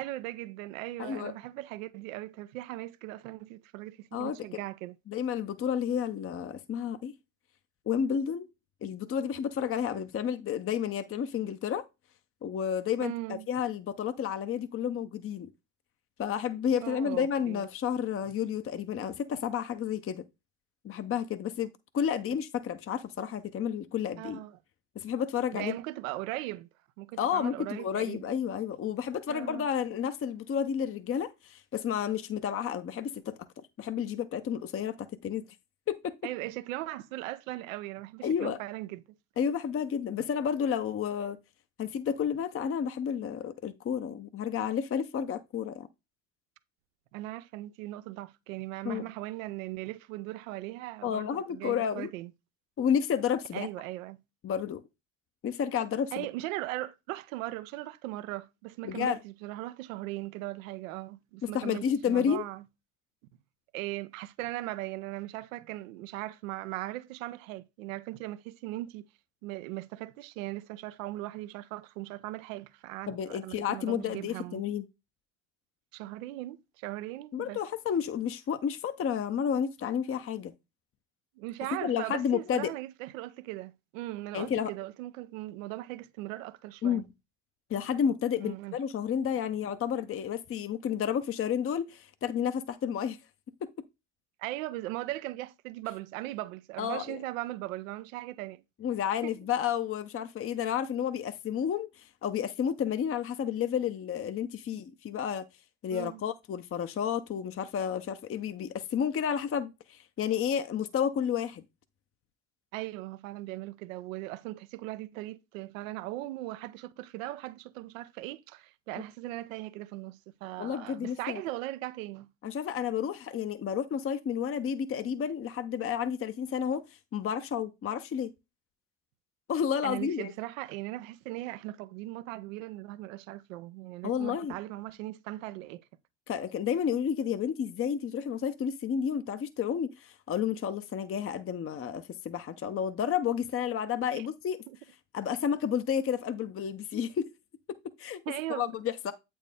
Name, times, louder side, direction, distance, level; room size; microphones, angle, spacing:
voice 1, 0.0-5.0 13.0-13.5 16.8-17.7 22.3-22.4 24.2-24.6 25.5-26.7 27.0-28.2 29.3-29.7 36.2-39.0 47.1-52.3 53.5-54.2 56.1-62.6 63.7-69.1 69.4-74.6 75.9-77.6 81.4-87.0 88.4-88.8 94.4-98.6 99.2-99.3 105.9-106.2 112.7-122.3 129.8-135.8 144.1-144.2 144.7-144.8 148.3-148.7, right 17 dB, 80° right, 0.6 m, -39 dB
voice 2, 1.0-1.3 4.1-4.6 5.1-7.1 7.9-8.5 8.8-11.8 12.4-15.5 16.2-20.2 20.8-24.4 25.0-25.7 27.2-33.4 33.8-35.4 35.9-36.1 38.2-38.6 39.4-41.4 41.8-45.9 48.8-49.0 51.0-52.1 52.8-53.7 54.4-54.8 55.4-56.3 58.8-59.2 61.4-62.4 73.1-74.8 77.3-80.5 81.8-82.7 84.3-84.7 86.8-87.0 87.7-93.2 93.6-93.7 96.8-97.2 98.8-105.4 105.8-111.6 120.6-121.4 122.4-126.8 127.1-128.3 129.5-130.3 134.0-134.5 136.3-144.6 145.1-147.3 147.7-148.2 148.5-149.1, left 8 dB, 35° left, 0.7 m, -31 dB
8.1 x 4.3 x 3.4 m
hypercardioid pair, 60°, 39 cm